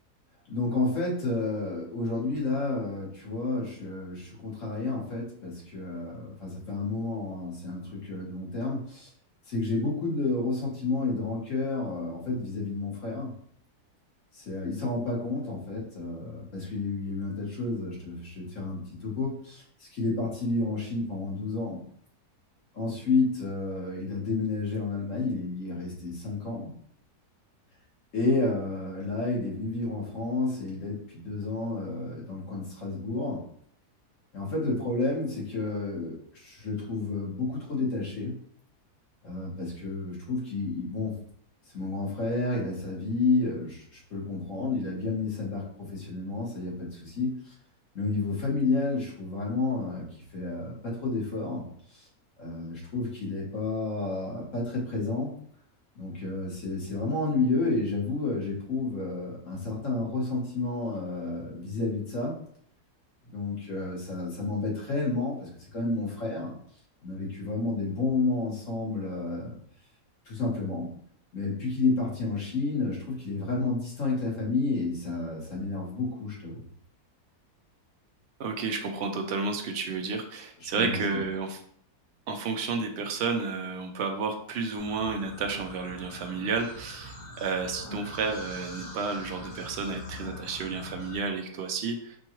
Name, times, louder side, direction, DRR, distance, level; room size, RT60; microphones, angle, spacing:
voice 1, 0.5-9.1 9.5-13.3 14.3-21.8 22.7-26.7 28.1-33.4 34.3-38.3 39.2-41.1 41.7-47.5 47.9-50.1 50.3-51.7 51.9-52.0 52.4-55.3 55.9-62.3 63.3-66.5 67.0-69.5 70.2-70.9 71.3-76.6 80.8-81.0, left 3 dB, 55° left, -4 dB, 1.5 m, -30 dB
voice 2, 78.4-81.6 82.3-92.2, right 4 dB, 65° right, 4 dB, 0.6 m, -31 dB
sound 1, 84.8-91.1, left 1 dB, 35° left, 0.5 m, -43 dB
5.1 x 2.3 x 3.0 m, 0.62 s
omnidirectional pair, 1.7 m